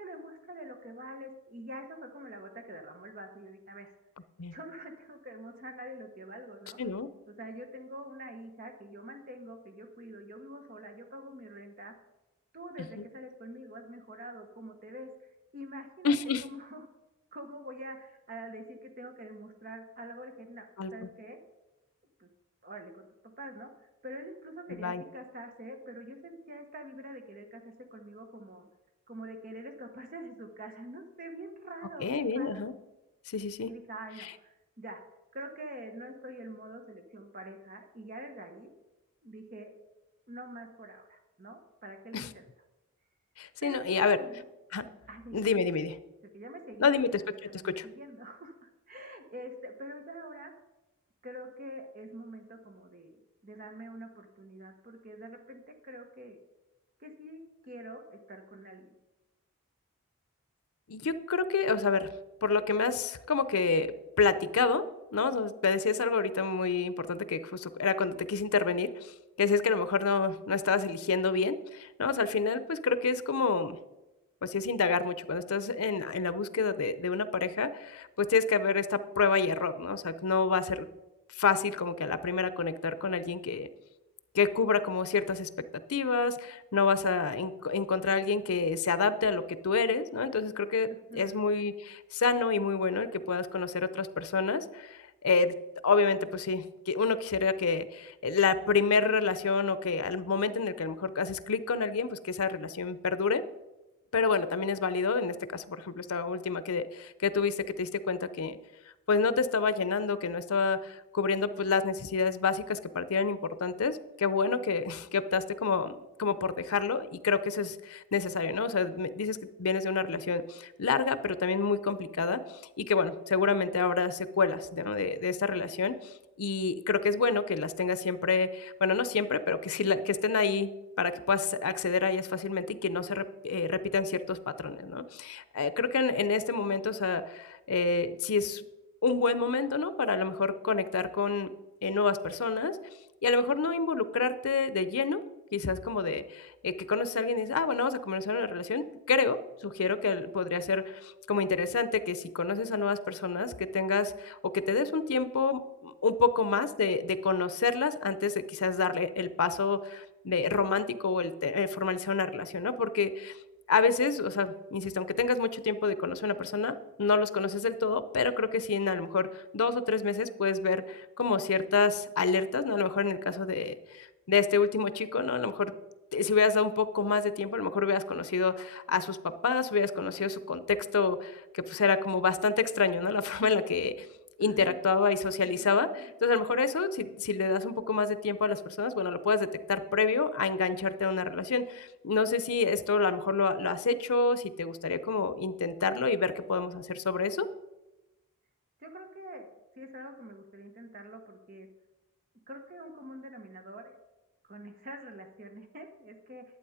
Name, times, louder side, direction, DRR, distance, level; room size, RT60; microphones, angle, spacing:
voice 1, 0.0-3.9 4.5-6.8 7.3-11.9 12.5-15.1 15.5-16.9 17.3-21.4 22.2-22.3 22.6-23.7 24.0-28.7 29.1-32.7 33.6-35.0 35.3-38.7 39.2-39.7 40.3-42.5 43.6-44.4 45.1-45.6 46.2-47.1 47.4-50.5 51.2-56.4 57.0-58.9 90.9-91.5 184.4-184.8 185.4-185.7 186.0-186.1 198.8-201.7 202.5-204.0 204.5-206.4, right 1 dB, 40° right, 6 dB, 1.2 m, -45 dB
voice 2, 6.8-7.1 13.0-13.1 16.0-16.4 20.8-20.9 24.7-25.0 32.0-32.7 33.3-33.7 42.1-42.3 43.4-44.2 44.7-44.9 45.3-46.0 46.8-47.2 47.5-47.9 60.9-62.1 62.4-64.8 65.1-68.9 69.4-73.8 74.4-80.9 81.4-83.7 84.3-85.5 85.9-95.5 95.8-103.4 104.1-108.6 109.1-115.9 116.2-122.4 122.8-126.0 126.4-130.7 131.0-138.6 139.0-141.5 141.8-142.8 143.2-145.2 145.5-149.4 149.6-163.3 163.7-175.7 176.1-179.2 179.4-184.1 184.4-197.5, left 5 dB, 85° left, 15 dB, 0.6 m, -28 dB
11.5 x 8.0 x 4.9 m, 1.0 s
head